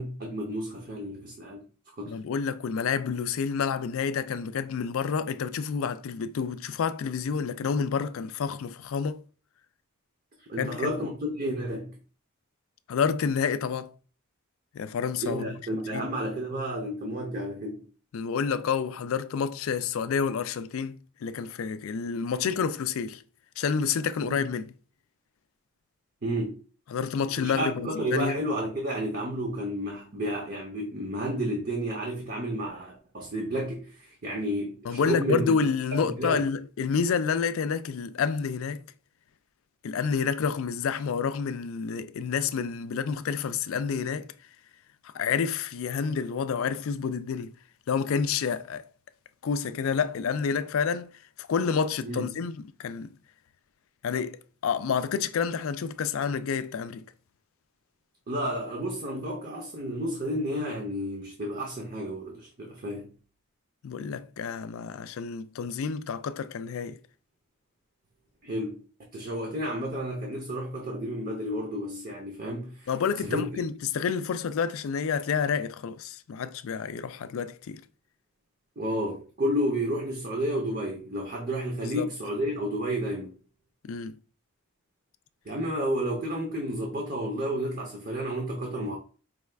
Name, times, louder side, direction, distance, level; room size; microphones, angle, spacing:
voice 1, 0.0-1.6 2.0-2.2 10.4-12.0 15.2-17.9 24.3-24.4 26.2-26.6 27.4-35.5 35.9-36.5 52.0-52.2 58.3-63.1 68.4-68.8 69.1-72.9 73.2-73.6 78.8-83.4 85.4-89.0, equal, 40° right, 0.7 m, -31 dB
voice 2, 2.1-9.2 10.6-10.9 12.9-13.9 14.7-15.4 15.9-16.1 18.1-23.2 23.6-24.7 26.9-28.4 34.9-38.8 39.8-44.3 45.1-47.5 47.9-48.8 49.4-51.1 51.4-53.2 54.0-57.1 63.8-67.0 72.9-77.8 81.8-82.1 83.8-84.2, left 6 dB, 70° left, 0.3 m, -29 dB
4.8 x 2.3 x 3.2 m
head